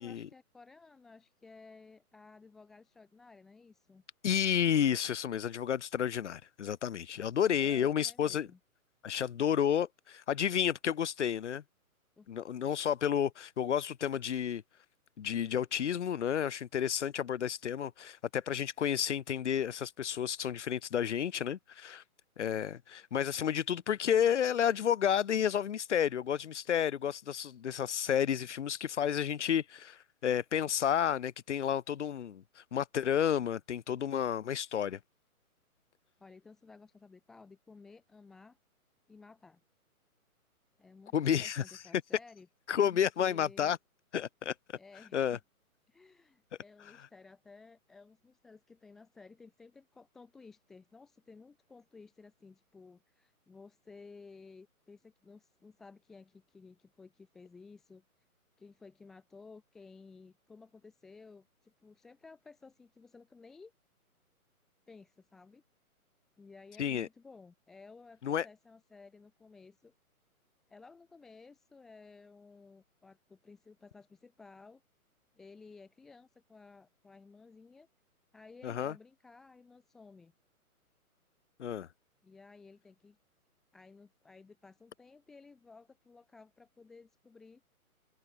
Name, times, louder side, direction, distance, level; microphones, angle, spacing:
voice 1, 0.0-4.0 7.1-8.6 12.2-12.3 36.2-38.6 39.1-39.6 40.8-42.5 42.8-43.8 44.7-45.4 45.9-58.0 58.6-63.7 64.9-65.6 66.4-69.9 70.7-74.8 75.3-77.9 78.3-80.3 82.2-83.2 83.7-87.6, left 4 dB, ahead, 0.7 m, -55 dB
voice 2, 4.2-8.5 9.0-11.6 12.3-14.6 15.2-22.0 22.4-35.0 41.1-41.6 42.7-43.8 44.1-44.5 45.1-45.4 66.8-67.1 68.2-68.4 78.6-78.9 81.6-81.9, left 9 dB, 50° left, 1.2 m, -31 dB
hypercardioid pair, 165°, 44 cm